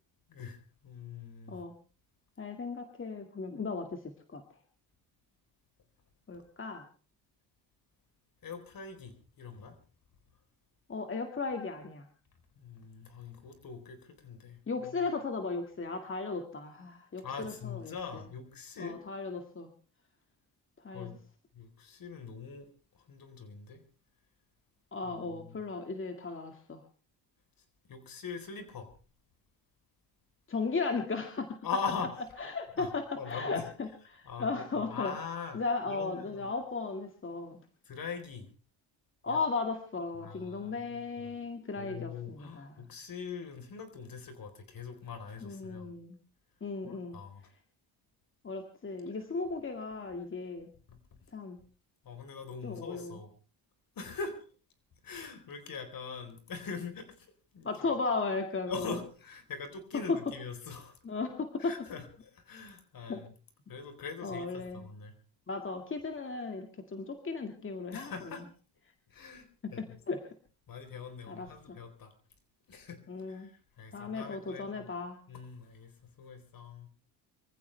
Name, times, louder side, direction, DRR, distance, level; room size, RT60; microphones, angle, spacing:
voice 1, 0.3-1.6 8.4-9.8 12.6-15.2 17.2-19.0 20.9-21.2 21.5-22.7 22.9-23.8 25.0-25.6 27.9-28.9 31.6-32.1 32.7-32.9 33.2-33.7 34.2-35.6 35.9-36.5 37.8-38.5 39.3-39.4 40.1-41.4 41.8-45.9 46.8-47.4 50.9-51.0 52.0-53.3 54.0-54.4 55.0-57.9 58.7-61.0 61.6-63.3 63.7-65.1 67.9-68.5 69.1-70.0 70.7-72.1 72.7-73.0 73.3-74.9 75.3-75.9 76.2-76.9, left 5 dB, 50° left, 8 dB, 4.1 m, -42 dB
voice 2, 2.4-4.4 6.3-6.8 10.9-12.1 14.7-18.2 18.8-19.7 20.8-21.2 24.9-26.8 30.5-31.6 32.4-35.2 35.5-37.6 39.2-42.9 45.4-46.2 46.6-47.2 48.4-50.7 51.3-51.6 52.6-53.2 57.6-59.0 60.1-60.2 61.0-61.7 63.1-63.2 64.2-64.9 65.5-68.4 69.6-70.2 71.3-71.8 73.1-73.5 73.9-75.2, left 4 dB, 30° left, 5 dB, 2.0 m, -36 dB
25.0 x 15.0 x 3.3 m, 0.38 s
cardioid pair, 95°, 43 cm